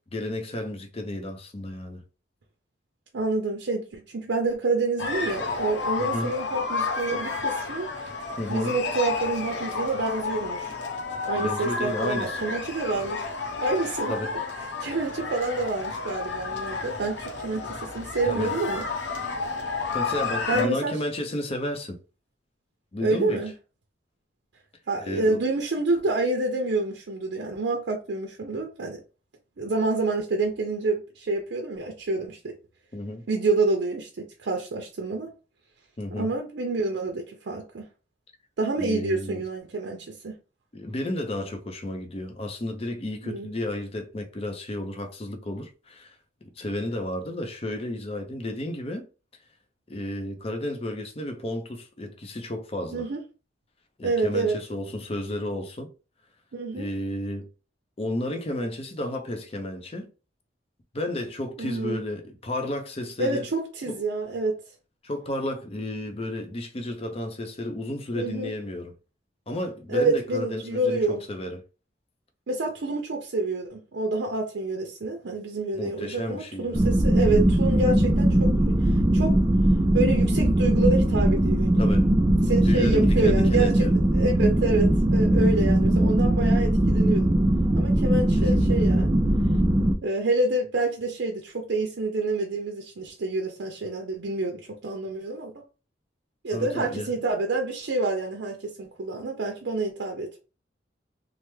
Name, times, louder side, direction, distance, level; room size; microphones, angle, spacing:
voice 1, 0.1-2.0 6.0-6.4 8.4-8.8 11.3-12.4 14.1-14.3 18.3-18.5 19.9-22.0 22.9-23.4 25.0-25.4 32.9-33.3 36.0-36.3 38.8-39.4 40.7-46.2 46.6-49.1 49.9-53.1 54.0-55.9 56.7-57.5 58.0-60.1 60.9-63.5 63.9-64.0 65.0-68.9 69.5-71.6 75.7-76.9 81.8-82.1 82.6-83.9 88.4-88.9 96.5-97.1, left 1 dB, 35° left, 0.5 m, -32 dB
voice 2, 3.1-7.9 8.5-10.8 11.2-13.2 13.6-14.2 14.6-18.9 20.5-21.0 23.0-23.5 24.9-29.0 29.6-32.6 33.3-35.3 36.2-37.9 38.6-40.4 43.2-43.5 52.9-53.2 54.0-54.6 56.5-56.9 61.6-62.0 63.2-64.6 68.1-68.5 69.9-71.2 72.5-79.4 79.9-81.8 82.5-83.9 84.1-87.3 87.8-89.1 90.0-95.6 96.4-100.4, right 3 dB, 75° right, 0.5 m, -28 dB
sound 1, 5.0-20.7, left 4 dB, 80° left, 0.8 m, -31 dB
sound 2, 76.7-90.0, right 1 dB, 20° right, 0.3 m, -20 dB
3.3 x 2.0 x 3.1 m
head